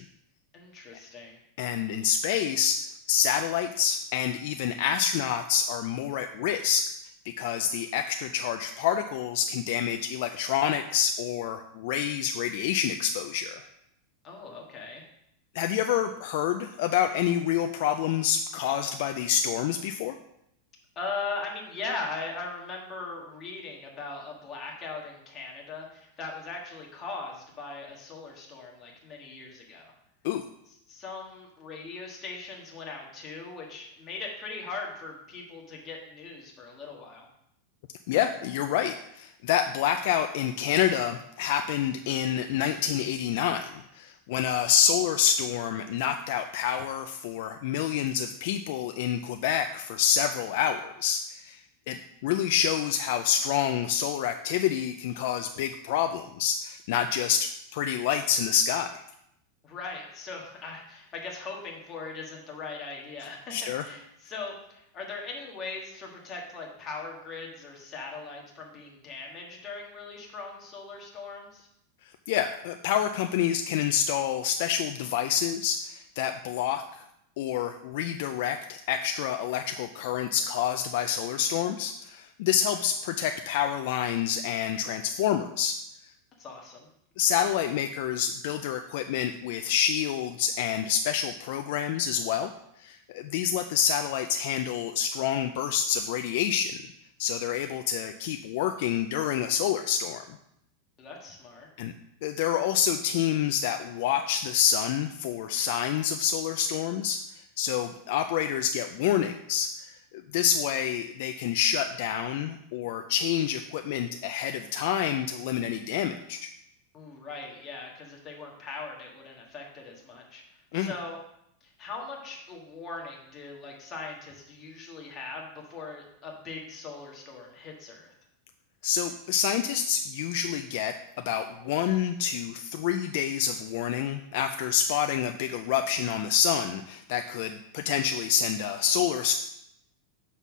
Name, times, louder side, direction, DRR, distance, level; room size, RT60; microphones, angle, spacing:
voice 1, 0.5-1.4 14.2-15.0 20.9-29.9 30.9-37.3 59.6-63.5 63.8-71.7 86.4-86.9 101.0-101.7 116.9-120.4 120.7-121.2 121.6-128.1, left 4 dB, 25° left, -1 dB, 1.5 m, -40 dB
voice 2, 1.6-2.8 3.1-6.9 7.4-13.7 15.5-20.2 30.2-30.4 38.1-51.6 51.9-59.0 63.5-63.8 72.3-77.0 77.4-85.8 87.2-92.5 92.8-96.8 97.2-100.4 101.8-101.9 102.2-109.7 110.3-116.5 120.7-120.9 128.8-131.0 131.3-139.3, left 9 dB, 60° left, 7 dB, 0.4 m, -27 dB
5.5 x 4.2 x 6.0 m, 0.78 s
supercardioid pair, 155°, 0 cm